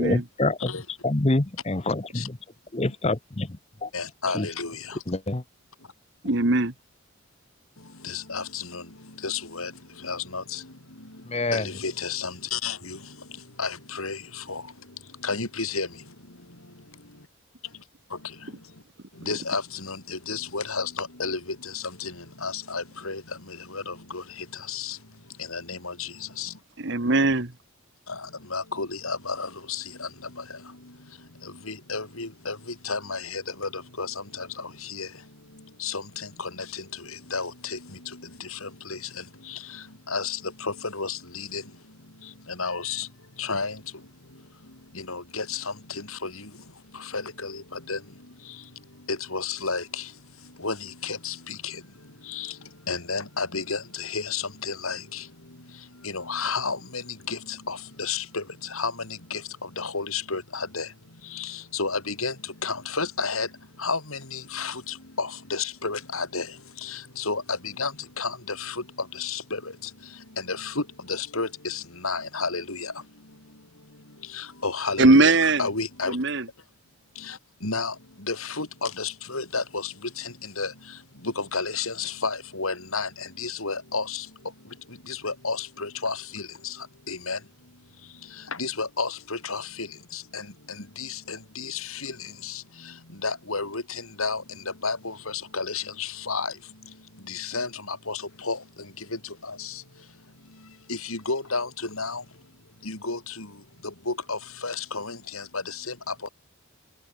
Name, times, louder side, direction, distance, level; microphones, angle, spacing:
voice 1, 0.0-0.7 1.0-2.4 2.7-3.9 4.3-4.5 5.1-5.4 11.2-11.7, left 2 dB, 30° left, 0.9 m, -26 dB
voice 2, 3.9-5.0 7.8-16.4 17.6-17.8 18.1-18.8 19.1-26.5 28.1-76.2 77.2-106.3, left 4 dB, 75° left, 5.3 m, -33 dB
voice 3, 6.2-6.7 26.8-27.5 75.0-75.6 76.1-76.4, right 2 dB, 55° right, 1.5 m, -20 dB
head